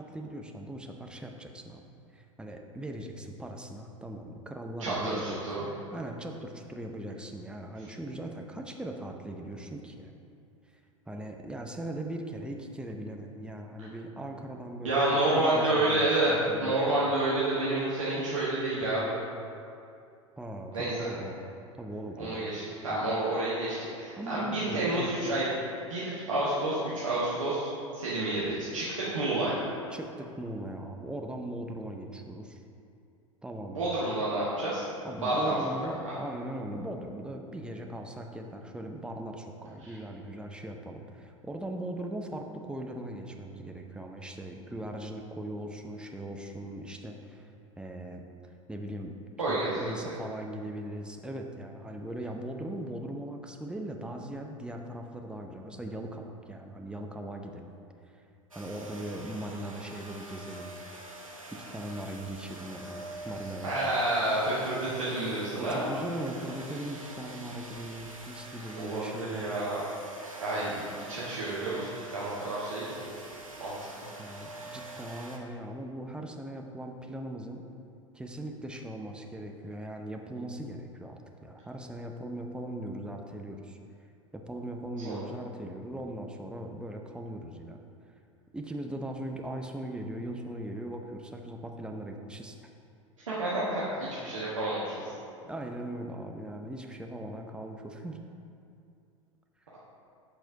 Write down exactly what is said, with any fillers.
atlayabiliyorsun da bu sefer şey yapacaksın abi. Hani vereceksin parasına, tamam mı? Krallar. Çatır çatır. Aynen çatır çutur yapacaksın ya. Hani çünkü zaten kaç kere tatile gidiyorsun ki? Hani ya senede bir kere, iki kere bilemedin ya. Hani bir Ankara'dan böyle. Ya normalde öyle de, normalde öyle de benim senin hiç öyle değil ya. Ha, neyse. Tabii oğlum. Onu geçtik. Tamam, orayı geçtik. Tamam, bir Temmuz, üç ay, bir Ağustos, üç Ağustos Selimiye'deyiz. Çıktık Muğla'ya. Çıktık Muğla'ya abi. Oradan Bodrum'a geçiyoruz. Tamam. Bodrum'da ne yapacağız? Abi, Bodrum'da, aynen öyle. Bodrum'da bir gece kalsak yeter. Şöyle bir barlar sokağı güzel güzel şey yapalım. Oradan Bodrum'un farklı koylarına geçmemiz gerekiyor ama işte güvercinlik koyu olsun, şey olsun, işte ee, ne bileyim neyse falan gidebiliriz. Evet yani hani böyle ya Bodrum'un Bodrum olan kısmı değil de daha ziyade diğer tarafları daha güzel. Mesela Yalıkavak yani. Hani Yalıkavak'a gidelim. Hani orada bir marinada şeyleri gezelim. İki tane nargile içelim orada. Marinada. Haa, öpürdetelim diyorsun ha. Tabii canım, öpürdetelim iki tane nargile. Mis gibi böyle şey ya. Ay, iç açıyor biliyor musun? Tamam, kadar şey. Cidden var ya ama bu her sene yapılan planımızın kesinlikle şey olması gerekiyor. Yani yapılması gerekiyor artık ya. Her sene yapalım yapalım diyoruz, erteliyoruz. Yapalım yapalım diyoruz, erteliyoruz. Ondan sonra böyle kalıyoruz yine. İkimiz de daha sonraki ay sonu geliyor, yıl sonu geliyor, bakıyoruz saçma sapan planlara gitmişiz. Hiçbir şey yapamamışız. Aynen öyle abi yani hiçbir şey yapamadan kalmış oluyoruz.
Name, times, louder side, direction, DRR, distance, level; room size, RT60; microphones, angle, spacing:
voice 1, 0.0-1.8 2.1-5.5 5.9-10.1 11.1-16.8 18.8-19.2 20.4-21.5 21.8-22.5 22.9-23.1 24.2-25.4 29.9-32.6 33.4-33.9 35.0-49.1 49.5-57.7 58.1-58.2 58.5-60.7 61.5-63.8 65.6-69.6 74.2-77.6 78.1-83.8 84.3-87.8 88.5-92.6 95.4-98.2, right 1 dB, 5° right, 2 dB, 0.6 m, -39 dB
voice 2, 4.8-5.6 14.8-19.2 20.7-21.1 22.2-25.4 25.9-29.6 33.7-34.8 35.2-35.5 36.0-36.1 39.8-39.9 49.4-50.1 63.6-66.0 68.7-69.8 70.4-73.1 73.6-73.8 85.0-85.2 93.3-95.1 99.7-99.8, right 1 dB, 75° right, -9 dB, 1.3 m, -29 dB
sound 1, 58.5-75.4, right 1 dB, 90° right, 0.8 m, -45 dB
7.9 x 4.4 x 4.6 m, 2.5 s
figure-of-eight pair, 80°, 17 cm